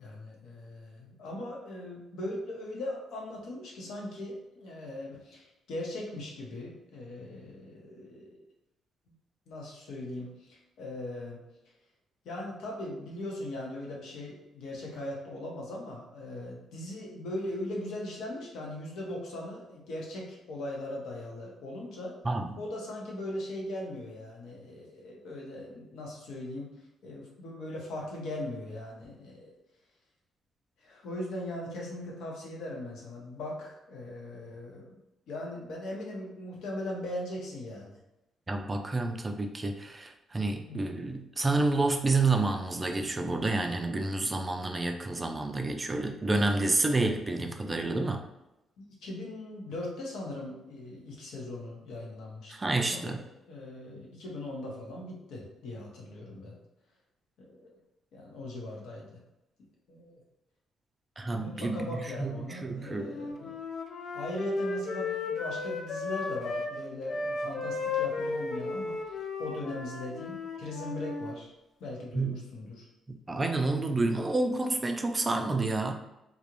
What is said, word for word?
Yani e, ama e, böyle öyle anlatılmış ki sanki e, gerçekmiş gibi, e, nasıl söyleyeyim, e, yani tabii biliyorsun yani öyle bir şey gerçek hayatta olamaz ama e, dizi böyle öyle güzel işlenmiş ki hani yüzde doksanı gerçek olaylara dayalı olunca Ha. o da sanki böyle şey gelmiyor yani, e, böyle nasıl söyleyeyim, e, böyle farklı gelmiyor yani. E, o yüzden yani kesinlikle tavsiye ederim ben sana. Bak, e, yani ben eminim muhtemelen beğeneceksin yani. Ya bakarım tabii ki. Hani e, sanırım Lost bizim zamanımızda geçiyor burada. Yani hani günümüz zamanlarına yakın zamanda geçiyor. Öyle dönem dizisi değil bildiğim kadarıyla, değil mi? iki bin dörtte sanırım e, ilk sezonu Ha yayınlanmıştı işte. ama e, iki bin onda falan bitti diye hatırlıyorum ben. E, Yani o civardaydı. E, Ha, bir, Mutlaka bir bak yani şey ona. E, çünkü. Ayrıca mesela başka bir diziler de var. Böyle fantastik yapıda olmayan ama o dönem izlediğim Prison Break var. Belki duymuşsundur. Aynen onu da duydum ama o konusu beni çok sarmadı ya.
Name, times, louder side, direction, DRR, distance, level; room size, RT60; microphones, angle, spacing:
voice 1, 0.0-8.4 9.5-11.4 12.2-22.2 22.6-26.7 27.0-29.5 30.8-35.0 35.3-38.0 40.7-41.0 48.8-56.6 57.4-57.7 58.1-59.2 59.9-60.2 61.2-63.6 64.1-69.0 69.4-71.5 71.8-72.9, left 1 dB, 80° left, -2 dB, 0.7 m, -39 dB
voice 2, 22.3-22.6 38.5-48.2 52.5-53.2 61.2-63.1 72.1-72.4 73.3-75.9, right 2 dB, 25° right, 4 dB, 0.3 m, -29 dB
Wind instrument woodwind instrument, 62.9-66.7 67.1-71.3, left 4 dB, 50° left, 0.4 m, -34 dB
2.4 x 2.0 x 2.9 m, 0.93 s
cardioid pair, 90°, 0 cm